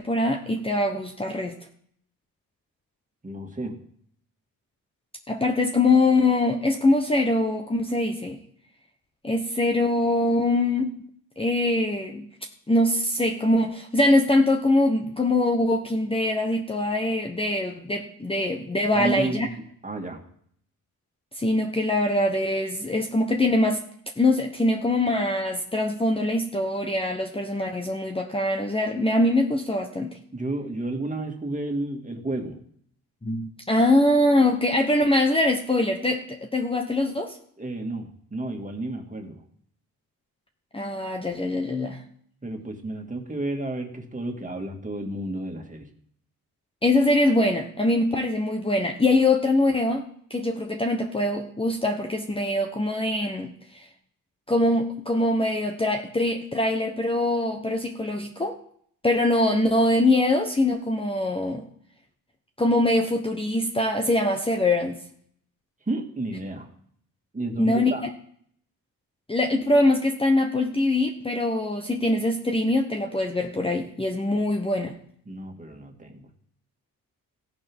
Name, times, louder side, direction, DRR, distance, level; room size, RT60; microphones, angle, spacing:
voice 1, 0.0-1.6 5.3-8.4 9.2-10.9 11.4-12.3 12.7-19.5 21.4-23.8 24.2-30.2 33.2-37.4 40.7-42.0 46.8-50.0 50.3-53.9 54.5-58.6 59.0-61.6 62.6-65.0 67.6-67.9 69.3-74.9, left 1 dB, 15° left, 3 dB, 1.1 m, -23 dB
voice 2, 3.2-3.8 18.9-20.2 30.3-32.6 37.6-39.4 42.4-45.9 65.9-66.7 67.3-68.0 75.3-76.3, right 2 dB, 20° right, 3 dB, 2.1 m, -32 dB
15.5 x 10.5 x 3.7 m, 0.63 s
cardioid pair, 90°, 36 cm